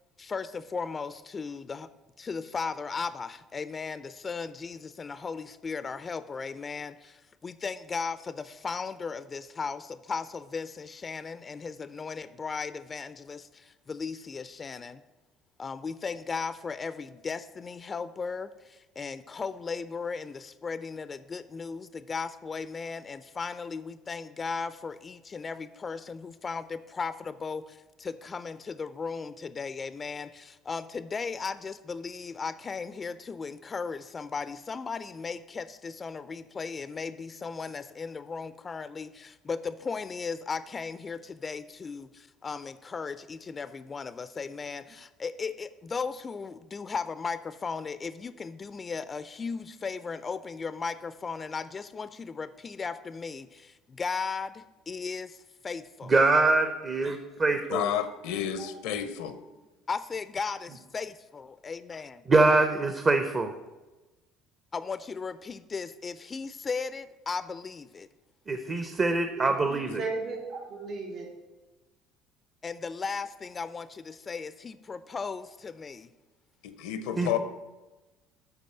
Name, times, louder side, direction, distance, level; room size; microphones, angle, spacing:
voice 1, 0.2-1.9 2.2-15.0 15.6-56.1 59.9-62.2 64.7-68.1 72.6-76.1, left 5 dB, 30° left, 0.4 m, -36 dB
voice 2, 56.0-57.9 62.3-63.6 68.5-70.0 77.2-77.4, right 3 dB, 35° right, 0.7 m, -24 dB
voice 3, 57.7-59.4 70.0-70.1 76.6-77.4, left 10 dB, 75° left, 0.6 m, -31 dB
voice 4, 58.3-58.7 69.4-71.3, right 4 dB, 55° right, 3.0 m, -36 dB
8.2 x 4.1 x 6.7 m
hypercardioid pair, 65°, 0 cm